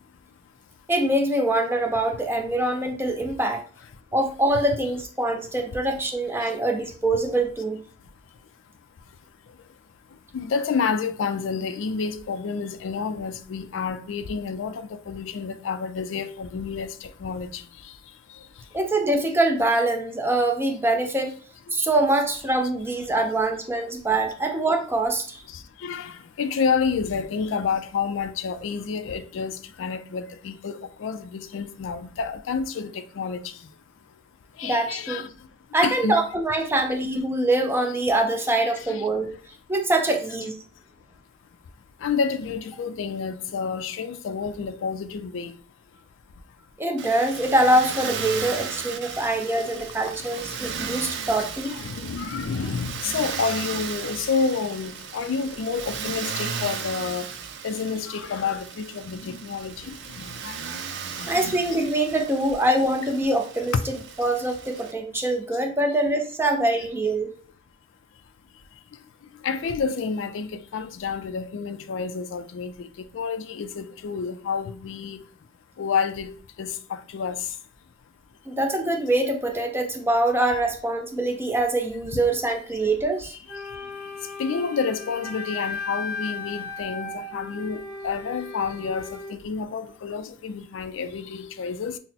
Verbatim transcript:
It makes me wonder about the environmental impact of all the things constant production and a disposable too. That's a massive concern. The e-waste problem is enormous. We are creating a lot of the pollution with our desire for the newest technology. It's a difficult balance. Uh, we benefit so much from these advancements, but at what cost? It really is. I think about how much uh, easier it is to connect with the people across the distance now, th- thanks to the technology. That's true. I can talk to my family who live on the other side of the world with such a ease. And that a beautiful thing. It uh, shrinks the world in a positive way. It does. It allows for the greater exchange of ideas and the cultures if used thoughtfully. So are you so um, are you more optimistic or uh, pessimistic about the future of the technology? I swing between the two. I want to be optimistic because of the potential good, but the risks are very real. I feel the same. I think it comes down to the human choices ultimately. Technology is a tool. How we wield it is up to us. That's a good way to put it. It's about our responsibility as a users and creators. Speaking of the responsibility and how we weed things, have you ever found yourself thinking about the philosophy behind everyday choices?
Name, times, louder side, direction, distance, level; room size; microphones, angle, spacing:
voice 1, 0.9-3.6 4.1-7.8 18.7-21.4 21.7-25.4 34.6-35.2 35.7-39.3 39.7-40.6 46.8-51.7 61.3-67.3 78.5-83.3, right 1 dB, 10° right, 0.5 m, -24 dB
voice 2, 10.3-17.6 25.5-33.6 34.6-35.3 35.8-36.2 38.4-39.1 42.0-45.5 48.2-48.5 49.6-49.8 50.3-50.4 51.7-57.3 57.6-60.8 61.2-61.6 69.4-75.2 75.8-76.3 76.6-77.4 82.1-82.2 83.8-83.9 84.4-92.0, left 5 dB, 70° left, 0.4 m, -29 dB
Motor vehicle (road), 47.0-64.9, right 6 dB, 65° right, 0.5 m, -35 dB
Wind instrument woodwind instrument, 83.5-89.4, left 3 dB, 5° left, 1.0 m, -36 dB
5.9 x 2.0 x 2.8 m
head